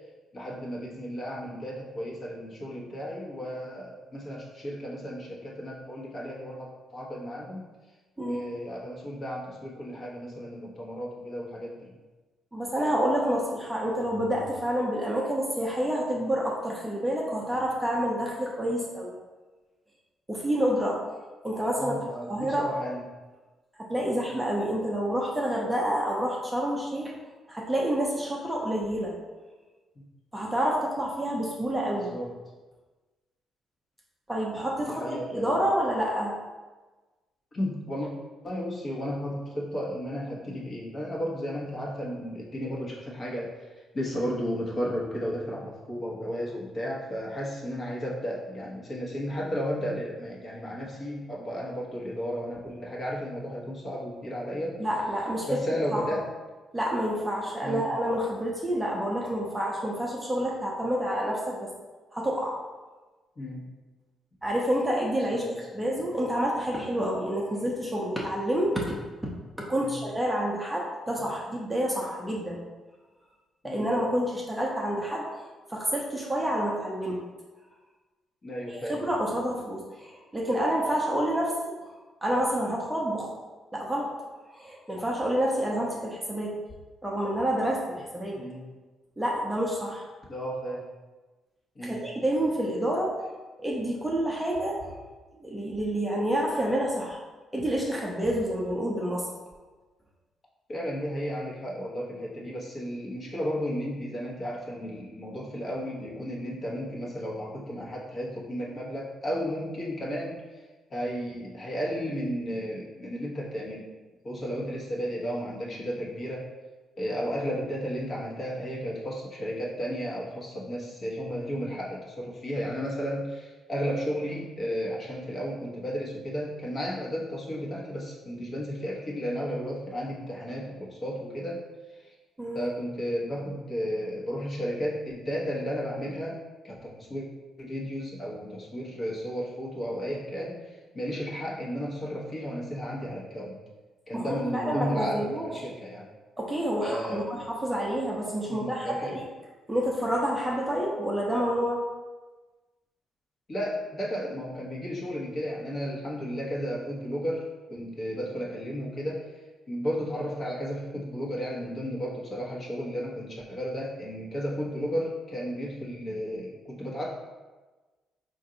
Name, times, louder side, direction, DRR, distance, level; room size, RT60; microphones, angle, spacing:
voice 1, 0.3-7.6 8.2-11.9 21.8-23.0 24.0-24.3 31.9-32.3 34.8-35.5 37.5-38.1 38.4-54.8 55.5-56.3 57.6-57.9 63.4-63.7 65.3-66.1 69.8-70.0 73.6-73.9 78.4-79.0 88.3-88.7 90.3-90.9 91.7-92.0 100.7-113.8 114.2-116.4 117.0-132.1 132.5-137.3 137.6-143.6 144.1-146.1 146.8-147.3 148.5-149.2 153.5-159.2 159.7-167.0, equal, 35° left, -4 dB, 1.2 m, -33 dB
voice 2, 12.5-19.2 20.3-21.0 21.4-22.0 22.3-22.7 23.9-27.1 27.5-29.1 30.3-32.1 34.3-36.3 54.8-55.5 55.9-56.1 56.7-61.7 62.1-62.6 64.4-69.0 69.2-69.3 69.6-72.6 73.6-75.3 75.7-77.2 78.7-81.5 82.2-83.3 83.7-84.1 84.5-86.5 87.0-88.4 89.2-90.0 91.8-93.1 93.6-94.9 95.3-97.2 97.5-99.2 132.4-132.7 144.1-145.5 146.4-149.2 149.7-151.8, equal, 10° right, -3 dB, 0.7 m, -28 dB
4.5 x 2.6 x 3.8 m, 1.2 s
cardioid pair, 90°, 0 cm